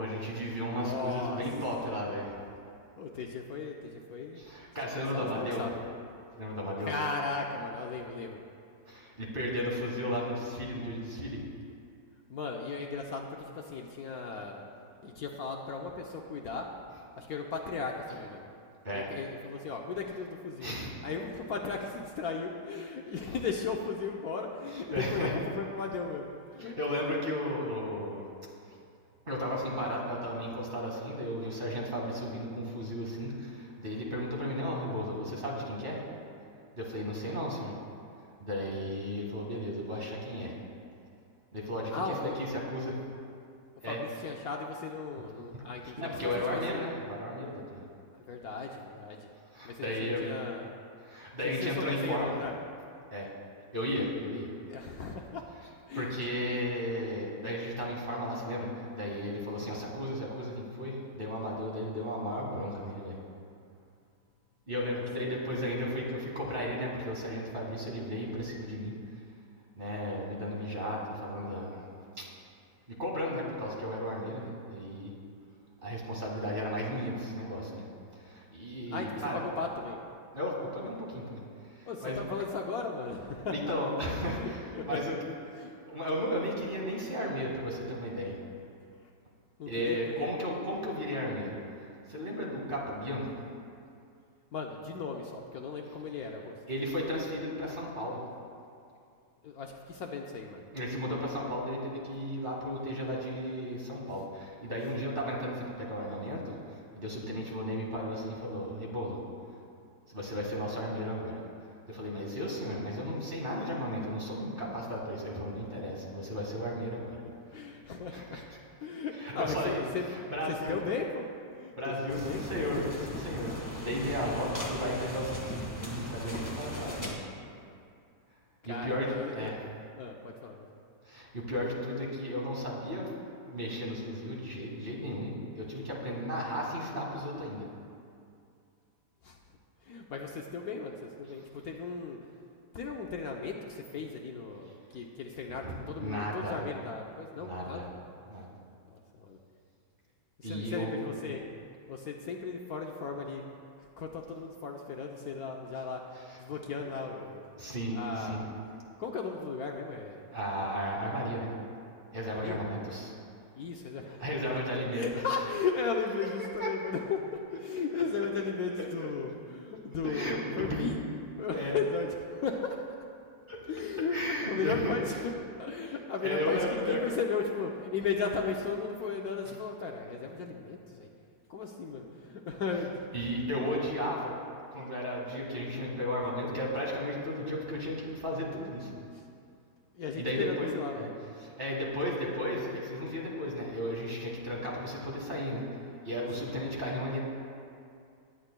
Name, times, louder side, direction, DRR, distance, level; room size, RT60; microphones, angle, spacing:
voice 1, 0.0-2.4 4.4-5.6 6.4-6.9 8.9-11.4 18.8-19.1 20.6-20.9 24.7-25.3 26.6-28.2 28.7-28.8 29.3-36.0 36.7-37.8 38.4-40.6 41.5-43.0 43.8-44.0 45.5-45.6 46.0-47.9 49.5-50.3 51.0-52.3 53.1-53.3 53.7-54.5 55.9-63.2 64.7-68.9 69.8-71.8 72.2-72.3 72.9-75.1 75.8-77.9 78.2-79.4 80.3-81.4 81.7-82.2 83.5-85.2 85.9-88.4 89.7-91.5 92.1-93.4 96.7-98.2 100.7-109.2 110.1-111.4 111.9-117.2 118.1-118.4 119.2-119.8 120.1-120.8 121.8-123.5 123.8-127.2 128.6-129.6 131.0-133.1 133.4-137.7 145.6-146.7 147.4-147.9 148.3-148.5 150.4-150.9 156.1-156.4 156.8-157.2 157.6-158.4 160.3-161.5 162.1-163.1 164.2-165.1 166.4-166.7 168.8-169.1 170.0-171.0 171.5-171.8 173.5-173.6 174.1-175.0 176.2-177.0 179.5-179.6 183.1-184.3 184.7-189.1 190.2-191.1 191.4-197.2, equal, 30° right, -3 dB, 2.0 m, -34 dB
voice 2, 0.7-1.4 3.0-4.4 4.9-5.8 6.8-8.4 12.3-14.6 15.0-16.7 17.2-18.4 18.9-20.7 21.0-26.8 41.9-42.5 43.9-46.9 48.2-49.3 49.6-50.7 51.4-52.5 54.7-55.4 55.9-56.1 64.8-65.4 78.9-80.0 81.9-83.7 84.2-85.1 85.6-85.8 89.6-90.3 94.5-96.5 99.4-100.6 117.5-118.5 118.8-120.0 120.5-121.3 121.5-122.4 128.6-129.5 130.0-130.7 139.2-139.4 139.8-142.2 142.7-147.9 148.9-149.4 150.4-151.4 151.9-153.4 153.8-156.0 156.4-157.4 157.9-158.5 159.0-160.2 162.2-162.6 163.5-164.3 164.9-171.0 171.4-172.9 173.7-175.3 175.6-181.1 181.5-183.6 189.1-189.2 189.9-191.1 196.4-196.5, left 5 dB, 65° left, 1 dB, 1.1 m, -36 dB
sound 1, 122.1-127.1, equal, 10° left, 1.6 m, -39 dB
21.0 x 9.9 x 2.2 m, 2.4 s
omnidirectional pair, 1.9 m